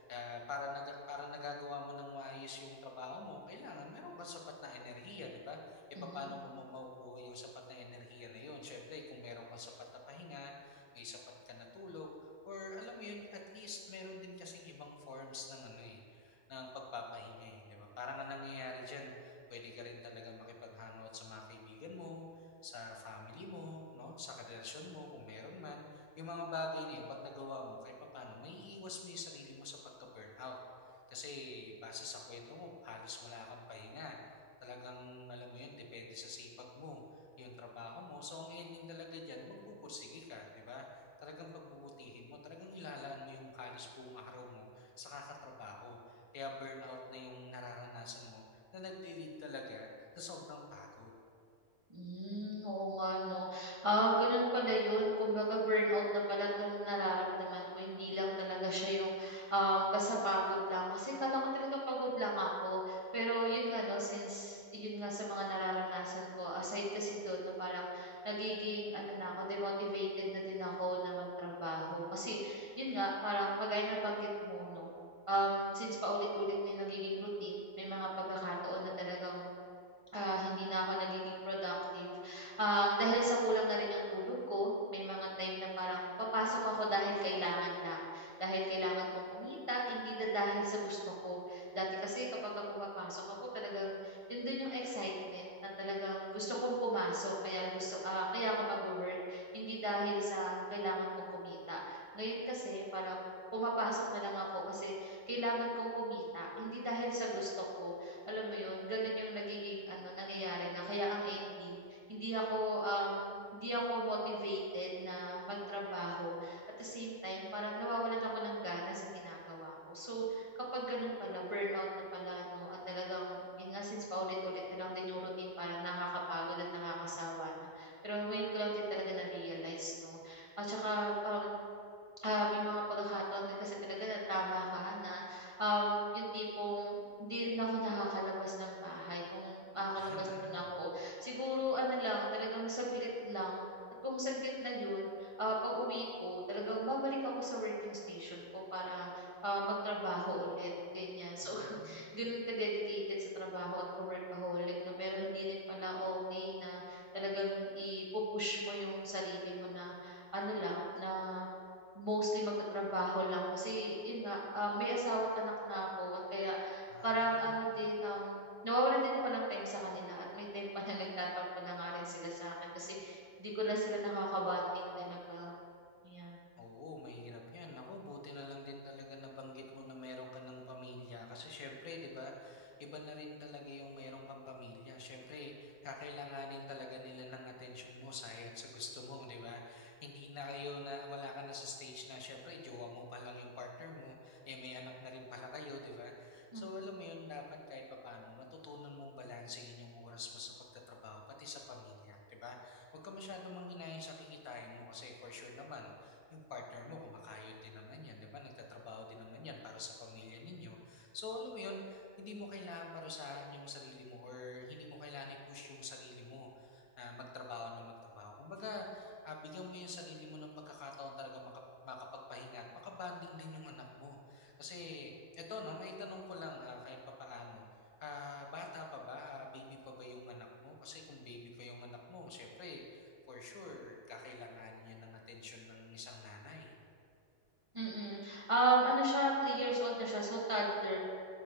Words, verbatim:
Ah, para naga para nagagawa mo ng maayos yung trabaho mo, kailangan meron kang sapat na enerhiya, 'di ba? Eh, papaano Mhm. mo ma makukuha yung sapat na enerhiya na yun? Siyempre kung meron kang sapat na pahinga, may sapat ka na tulog, or alam mo yun, at least meron din kasing ibang forms ng ano, eh, ng pagpapahinga, eh, 'di ba? Parang ang nangyayari diyan, puwede ka rin talagang makipag-hangout sa mga kaibigan mo, sa family mo, 'no, sa karelasyon mo kung meron man. Yung mga bagay na yun 'pag nagawa mo kahit papaano maiiwas mo yung sarili mo sa pagka-burnout. Kasi base sa kuwento mo halos wala kang pahinga. Talagang alam mo yun, depende sa sipag mo yung trabaho mo. So ang ending talaga diyan magpupursige ka, 'di ba? Talagang pagbubutihin mo, talagang ilalaan mo yung halos buong araw mo sa kakatrabaho. Kaya burnout na yung nararanasan mo na nagli-lead talaga sa sobrang pagod. Hmm, oo nga 'no. Ah, gano'n pala 'yun. Kumbaga burnout na pala 'tong nararamdaman ko, hindi lang talaga siya yung, um, basta pagod lang. Kasi akala ko talaga pagod lang ako. Pero 'yun nga 'no, since 'yun nga sa mga nararanasan ko, aside kasi do'n 'no, parang nagiging ano na ako, demotivated na din ako na magtrabaho. Kasi 'yun nga, parang kagaya ng banggit mo 'no, um, since paulit-ulit na yung nagiging routine, may mga pagkakataon na talagang Ah, hindi na ako nagiging productive. Um, dahil sa kulang na rin yung tulog ko, may mga time na parang papasok ako dahil kailangan lang. Dahil kailangan kong kumita, hindi na dahil sa gusto ko. Dati kasi kapag ka pumapasok ako, talagang yun din yung excitement na talagang gusto kong pumasok, kaya gusto ah, kaya ako magwo-work, hindi dahil sa kailangan kong kumita. Ngayon kasi parang pumapasok na lang ako kasi kailangan kong kumita, hindi dahil sa gusto ko. Alam mo 'yun, gano'n 'yung nagiging ano, nangyayari na kaya ang ending hindi ako, um, hindi ako motivated na magtrabaho. At the same time, parang nawawalan ako ng gana sa ginagawa ko. So, kapag gano'n pala, burnout na pala 'no, at talagang 'yun nga, since paulit-ulit na lang din 'yung routine, parang nakakapagod at nakakasawa na. Pero ngayon ko lang din talaga na-realize 'no, at saka, um Ah, may mga pagkakataon din kasi talaga na tama ka na, um, yung tipong hindi rin ako nakakalabas ng bahay. Kung makakalabas man ako, siguro ano lang, talagang saglit lang at kung saglit na yun, ah, pag-uwi ko talagang babalik ako sa working station ko para, ah, magtrabaho ulit, ganyan. So, gano'n ka-dedicated sa trabaho at ka-workaholic 'no, pero hindi rin pala okey na talagang ipu-push mo yung sarili mo na ano lang, na mostly magtatrabaho lang kasi yun nga, ah, may asawa at anak na ako at kaya parang ano Ah, din, um, nawawalan din ako ng time sa kanila at may time pa na nagtatampo na nga rin sila sa'kin kasi hindi ko na sila nakaka-bonding talaga, ayan. Oo, mahirap 'yan. Naku, buti na lang din talaga nabanggit mo na meron ka ng pamilya kasi siyempre 'di ba, iba na rin talaga yung meron kang pamilya. Siyempre kakailanganin talaga nila ng atensyon mo sayang sa gusto mo, 'di ba? Hindi na kayo na wala ka na sa stage na siyempre jowa mo pa lang yung partner mo, eh, may anak na rin pala kayo, 'di ba? So alam mo yun, dapat kahit papaano natutunan mong balansehin yung oras mo sa pagtatrabaho pati sa pamilya, 'di ba? Huwag ka masyadong manghinayang sa kikitain mo kasi for sure naman yung partner mo kumakayod din naman 'yan, 'di ba? Nagtatrabaho din naman 'yan para sa pamilya ninyo. So, alam mo 'yun, hindi mo kailangan parusahan yung sarili mo or hindi mo kailangan i-push yung sarili mo na magtrabaho na magtrabaho. Kumbaga, ah, bigyan mo yung sarili mo ng pagkakataon talaga maka makapagpahinga at makabanding din yung anak mo. Kasi eto 'no, maitanong ko lang, ah, kahit papaano, ah, bata pa ba, ah, baby pa ba yung anak mo? Kasi kung baby pa yung anak mo siyempre for sure kakailanganin niya ng atensyon ng isang nanay. Mm. Um, ano siya, three years old na siya, so toddler.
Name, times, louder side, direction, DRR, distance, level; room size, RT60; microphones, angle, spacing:
voice 1, 0.0-5.8 6.1-9.7 10.1-11.2 11.5-30.6 30.8-51.1 140.0-140.7 151.4-152.1 166.9-167.8 176.6-221.5 221.8-227.6 228.0-236.8, left 3 dB, 85° left, 2 dB, 1.3 m, -47 dB
voice 2, 51.9-74.9 75.3-79.5 80.1-95.5 95.8-120.5 120.7-131.5 132.2-143.7 144.0-161.5 161.9-175.5 176.0-176.4 196.5-196.6 237.7-241.0, equal, 25° right, -5 dB, 0.9 m, -36 dB
11.0 x 4.6 x 3.4 m, 2.4 s
omnidirectional pair, 1.5 m